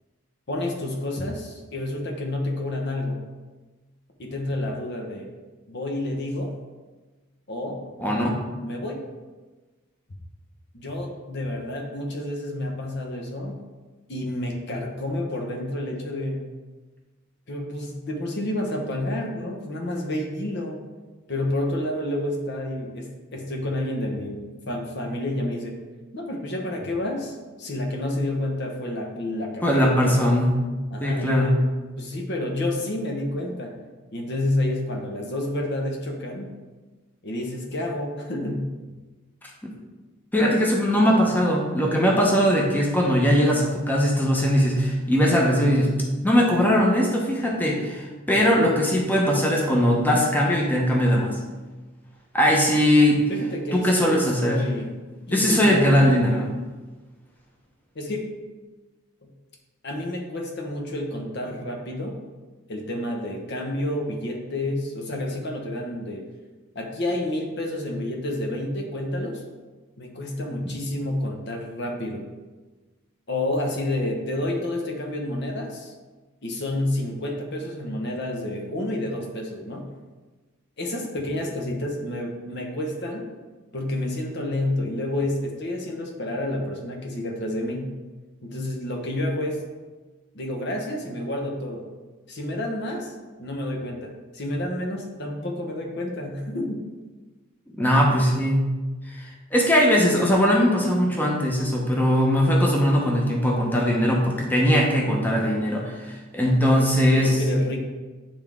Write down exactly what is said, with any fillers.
pones tus cosas y resulta que no te cobran algo y te entra la duda de, ¿voy y le digo o ¿O no? me voy? Yo de verdad muchas veces me ha pasado eso y me carcome por dentro el hecho de, pero pues de por sí lo ibas a pagar, ¿no? Pues nada más ve y dilo. Pero por otro lado luego está ahí, es- estoy con alguien de mi fa- familia y ya me dice, no, pero pues ya para qué vas si la que no se dio cuenta fue la, la que Pues la pagó. persona. Sí, Ajá, y claro. pues sí, pero yo sí me di cuenta. Y entonces ahí es cuando las dos verdades chocan y dices, ¿qué hago? Fíjate que eso no me ha pasado. Lo que me ha pasado de que es cuando ya llegas a tu casa y estás vaciando y dices, y ves al recibo y dices, no me cobraron esto, fíjate. Pero lo que sí puede pasar es cuando das cambio y te dan cambio de más. Ay, Fíjate sí, que ¿tú ahí qué sí sueles hacer? soy, Yo sí soy el que da el dinero. muy... Es que a mí me cuesta mucho el contar rápido el tema de cambio, billetes, o sea, así cuando te dan de, aquí hay mil pesos en billetes de veinte, cuéntalos. Me cuesta muchísimo contar rápido. O así de, te doy todo este cambio en monedas y son cincuenta pesos en monedas de uno y de dos pesos, ¿no? Esas pequeñas cositas me, me cuestan porque me siento lento y luego es, estoy haciendo esperar a la persona que siga atrás de mí. Entonces lo que yo hago es, digo gracias y me guardo todo. Si me dan más, no me doy cuenta. Si me dan menos, tampoco me doy cuenta. No, pues sí. Es que hay veces, o sea, bueno, a mí me pasaba mucho antes eso, pero me fui acostumbrando con el tiempo a contar dinero porque tenía que contar el dinero. Porque eres Entonces, rico.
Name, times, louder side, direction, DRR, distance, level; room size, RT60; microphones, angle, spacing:
voice 1, 0.5-3.2 4.2-5.3 5.7-6.5 7.5-7.8 8.6-9.0 10.7-13.6 14.1-16.4 17.5-20.8 21.3-25.8 26.1-30.1 30.9-31.6 32.0-33.8 34.1-36.5 37.2-38.7 53.3-54.9 55.2-56.2 57.9-58.3 59.8-62.2 62.7-66.3 66.7-69.4 70.0-72.3 73.3-75.9 76.4-79.9 80.8-83.3 83.7-87.9 88.4-89.6 90.3-91.8 92.3-93.1 93.4-96.8 107.1-107.8, left 1 dB, 60° left, 1 dB, 1.1 m, -29 dB
voice 2, 8.0-8.4 29.6-30.6 31.0-31.5 39.6-39.7 40.3-45.9 46.2-51.3 52.3-53.2 53.7-54.6 55.3-56.5 97.8-98.7 99.2-107.4, equal, 10° left, -2 dB, 0.9 m, -20 dB
9.8 x 3.5 x 3.6 m, 1.3 s
head